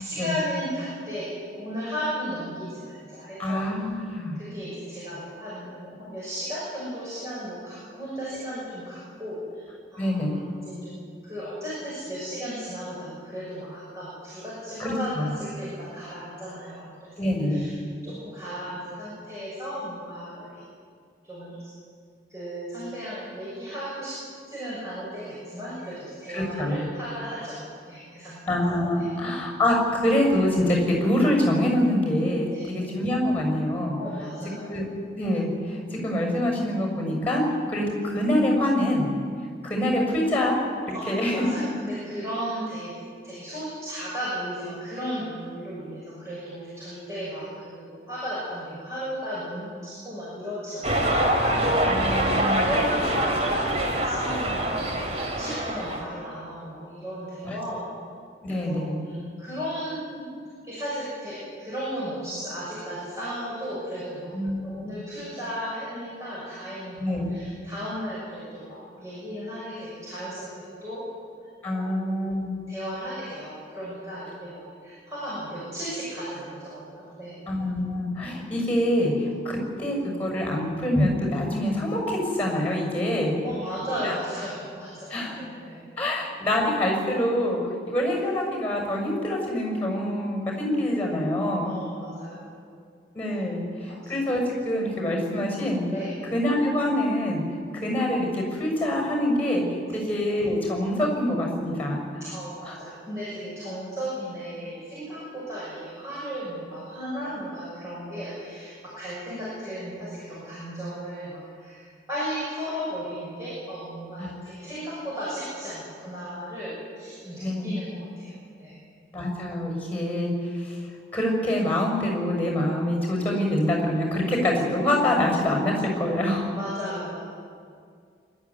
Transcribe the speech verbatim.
시간은 같되 오늘 하루는 넘기진 않자 해서 아. 그게 이제 제가 뭐 한 뭐 한 몇 시간 정도 시간을 뭐 갖고 혼자 시간을 좀 갖고 아 네네. 이제 좀 그 어쨌든 몇 시간 지나고 나면 그래도 막 아까 막 불같이 화가 그렇죠. 났을 때보단 가라앉잖아요. 그래서 네네. 쪼끔 가라앉은 상태에서 뭔가 이렇게 좀 그 상대랑 얘기하고 싶지는 않을 때가 있지만 그래도 이제 그렇죠. 대화를 하라 하죠. 네 그 아. 상태에서. 네. 아 그래도 진짜 이렇게 룰을 정해 놓는 게 되게 네. 중요한 것 같네요. 어 맞아요. 지금 네 지금 말씀하시는 거 보니까 그래도 그날의 화는 그날에 풀자 이렇게 어 맞아요. 근데 그런 되게 되게 소 작아 보이지만 그런 룰로 인해서 그래도 절대 막 그 화가 났다고 해서 하루가 넘치고 막 이러지 않고 그래도 막 싸우거나 막 싫거나 말이 안 나오고 막 이러면 맞아요. 돼서 그래서 네네. 그런 게 사실 되 그런 건 없어요. 아직까지 싸워도 그래도 막 음. "오늘 풀자." 했으니까 다행히 네. 다음날 그래도 막 얘기는 하게 되고 자연스럽게 또 아. 음 대화를 하게 돼요. 그러니까 이게 막 화가 막 며칠씩 가진 않더라고요. 네. 아 이게 그때 그거를 안 풀면 또 나중에 서먹해지잖아요 이게. 어 맞아요, 맞아요, 맞아요. 네. 날이 갈수록 이걸 해결하기가 더 힘들어지는 경우가 생기잖아요. 어 맞아요. 네. 맞아요. 그래서 지금 이렇게 말씀하신 네. 그날의 화는 그날에 이렇게 풀자 하는 게 되게 정석인 것 같습니다. 어 맞아요. 근데 되게 정적인데 생각보다 이게 화를 뭔가 화나 뭔가 그런 게 막 갈등 같은 사실 그런 감정을 막 빨리 털어버리는 게 어 뭔가 되게 '생각보다 쉽지 않구나.'를 좀 네. 느끼는 것 같아요. 네. 맞아요. 이게 그렇게 마음대로 내 마음이 조정이 된다 그러면 그렇게까지 또 화가 나지도 않았을 거예요. 맞아요.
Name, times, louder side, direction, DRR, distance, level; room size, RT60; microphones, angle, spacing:
voice 1, 0.0-3.6 4.3-17.1 17.5-17.8 18.0-20.6 21.2-21.7 22.3-24.2 24.5-27.6 27.9-28.4 29.0-29.1 32.5-32.9 34.0-34.7 40.9-41.0 41.3-42.9 43.2-54.9 55.4-57.9 58.6-64.3 64.6-70.5 70.8-71.1 71.7-72.1 72.7-77.4 83.2-85.9 91.6-92.6 93.9-94.1 95.9-96.2 100.0-100.1 102.2-118.8 126.5-127.2, equal, 15° right, -8 dB, 6.3 m, -35 dB
voice 2, 3.4-4.4 10.0-10.4 14.8-15.3 17.1-17.7 26.3-26.8 28.5-34.0 34.7-34.9 35.2-39.1 39.6-40.5 41.1-41.7 51.8-52.7 57.4-57.5 58.4-59.0 64.3-65.0 67.0-67.3 71.6-72.6 77.5-83.4 84.0-84.1 85.1-85.4 86.0-91.7 93.1-95.8 96.3-97.4 97.7-102.2 102.6-102.8 114.2-114.3 117.4-117.7 119.1-120.9 121.1-126.5, left 1 dB, 10° left, 0 dB, 6.3 m, -25 dB
sound 1, 50.8-56.0, right 1 dB, 40° right, 2.7 m, -24 dB
24.5 x 12.5 x 9.8 m, 2.2 s
head